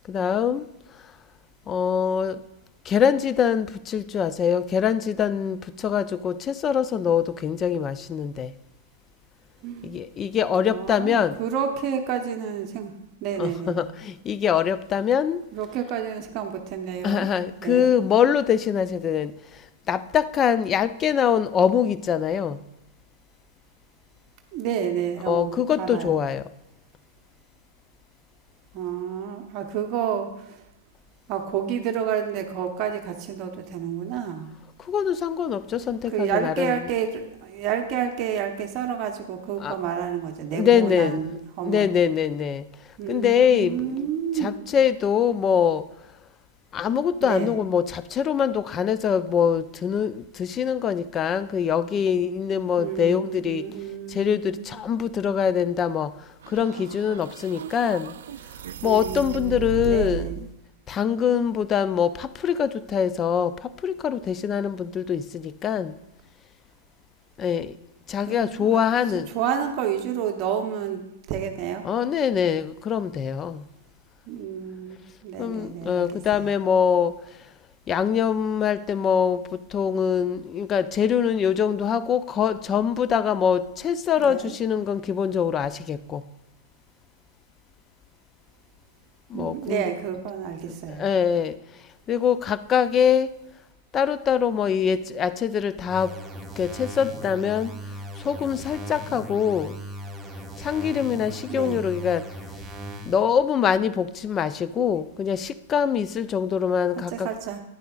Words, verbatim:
그 다음 어, 계란지단 부칠 줄 아세요? 계란지단 붙여가지고 채 썰어서 넣어도 굉장히 맛있는데 이게 이게 어렵다면 아, 그렇게까지는 생각 네네 이게 어렵다면 그렇게까지는 생각 못했네요. 그 네. 뭘로 대신하셔야 되는 납작한 얇게 나온 어묵 있잖아요. 네네. 어 그것도 알아요. 좋아요. 아, 아 그거 아 고기 들어가는데 그거까지 같이 넣어도 되는구나. 그거는 상관없죠. 선택하기 그 얇게 나름. 얇게 얇게 얇게 얇게 썰어가지고 그거 아, 말하는 거죠. 네네 네네네네. 근데 음. 잡채도 뭐 아무것도 네. 안 넣고 뭐 잡채로만도 간해서 뭐 드는 드시는 거니까 그 여기 있는 뭐 음. 내용들이 재료들이 전부 들어가야 된다 뭐 그런 기준은 없으니까 뭐 어떤 분들은 네. 당근보다 뭐 파프리카 좋다 해서 파프리카로 대신하는 분들도 있으니까 예, 자기가 좋아하는 좋아하는 걸 위주로 넣으면 되겠네요. 어, 네네, 그럼 돼요. 음, 그럼 어, 그 다음에 뭐 양념할 때 뭐 보통은 그러니까 재료는 요 정도 하고 거, 전부다가 뭐 채 썰어 네. 주시는 건 기본적으로 아시겠고. 뭐 네, 그건 알겠어요. 예, 그리고 각각의 따로따로 뭐 이 야채들을 다 이렇게 채 썰었다면 소금 살짝 하고 참기름이나 식용유로 그러니까 너무 많이 볶지 마시고 그냥 식감이 있을 정도로만 각각 살짝.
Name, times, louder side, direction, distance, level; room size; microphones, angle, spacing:
voice 1, 0.1-0.7 1.7-2.4 2.9-8.5 9.8-11.4 13.4-15.4 17.0-19.3 19.9-22.6 25.3-26.5 34.9-36.8 39.6-39.8 40.5-41.2 41.6-42.7 43.1-44.1 44.4-45.9 46.7-53.6 54.1-56.1 56.5-58.1 58.8-60.3 60.9-65.9 67.4-67.7 68.1-69.3 71.8-73.7 75.4-77.2 77.9-86.2 89.3-89.9 90.9-91.6 92.1-93.3 93.9-96.2 96.6-97.7 98.2-99.8 100.6-102.2 103.1-107.3, left 8 dB, 25° left, 0.4 m, -23 dB
voice 2, 10.6-12.9 13.2-13.9 15.5-17.3 17.6-17.9 24.5-26.2 28.7-30.6 31.3-34.5 36.1-41.9 43.0-44.6 47.2-47.6 52.8-54.7 58.8-60.4 68.3-68.8 69.1-71.8 74.3-76.5 84.2-84.5 89.3-91.1 101.5-101.8 104.8-104.9 107.1-107.6, right 8 dB, 40° right, 0.8 m, -30 dB
sound 1, 56.4-60.5, right 11 dB, 75° right, 0.3 m, -35 dB
sound 2, 95.9-103.3, equal, 5° right, 0.9 m, -38 dB
10.5 x 10.0 x 2.4 m
hypercardioid pair, 125°, 0 cm